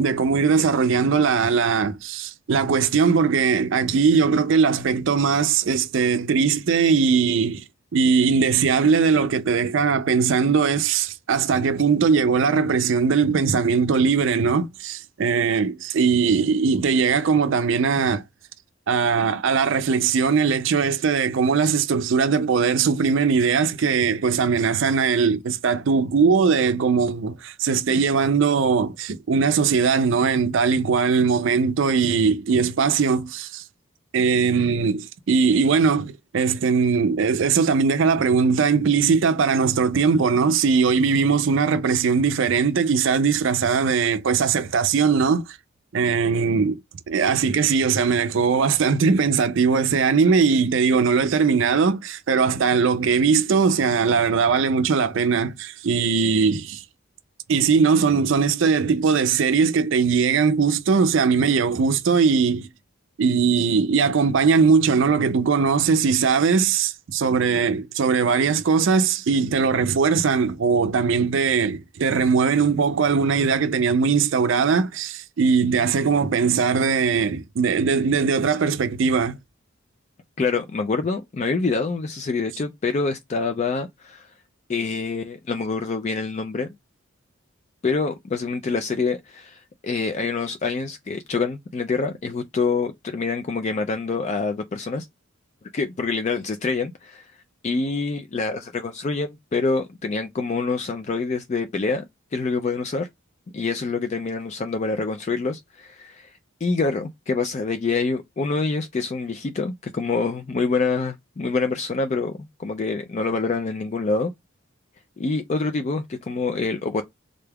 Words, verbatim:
de cómo ir desarrollando la, la, la cuestión, porque aquí yo creo que el aspecto más este, triste y, y indeseable de lo que te deja pensando es hasta qué punto llegó la represión del pensamiento libre, ¿no? Eh, y, y te llega como también a a, a la reflexión el hecho este de cómo las estructuras de poder suprimen ideas que pues amenazan el statu quo de cómo se esté llevando una sociedad, ¿no? En tal y cual momento y, y espacio. Eh, y, y bueno, este, es- eso también deja la pregunta implícita para nuestro tiempo, ¿no? Si hoy vivimos una represión diferente, quizás disfrazada de pues aceptación, ¿no? Eh, eh, así que sí, o sea, me dejó bastante pensativo ese anime y te digo, no lo he terminado, pero hasta lo que he visto, o sea, la verdad vale mucho la pena. Y, y sí, ¿no? Son, son este tipo de series que te llegan justo, o sea, a mí me llegó justo y, y, y acompañan mucho, ¿no? Lo que tú conoces y sabes sobre, sobre varias cosas y te lo refuerzan o también te, te remueven un poco alguna idea que tenías muy instaurada y te hace como pensar de, de- de- desde otra perspectiva. Claro, me acuerdo, me había olvidado de esa serie de hecho, pero estaba, eh, no me acuerdo bien el nombre, pero básicamente la serie, eh, hay unos aliens que chocan en la Tierra y justo terminan como que matando a dos personas, porque, porque literal se estrellan y las reconstruyen, pero tenían como unos androides de pelea, que es lo que pueden usar, y eso es lo que terminan usando para reconstruirlos. Y claro, ¿qué pasa? De que hay uno de ellos que es un viejito, que es como muy buena, muy buena persona, pero como que no lo valoran en ningún lado. Y otro tipo que es como el opuesto.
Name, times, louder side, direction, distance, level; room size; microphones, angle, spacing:
voice 1, 0.0-7.6 7.9-18.2 18.9-33.6 34.1-45.6 45.9-46.8 47.1-56.8 57.5-62.7 63.2-79.4, right 5 dB, 65° right, 0.4 m, -20 dB
voice 2, 80.4-84.3 84.7-86.7 87.8-95.1 95.7-97.3 97.6-102.0 102.3-103.1 103.5-106.3 106.6-114.3 115.2-117.0, left 4 dB, 35° left, 0.3 m, -26 dB
3.7 x 2.3 x 3.3 m
head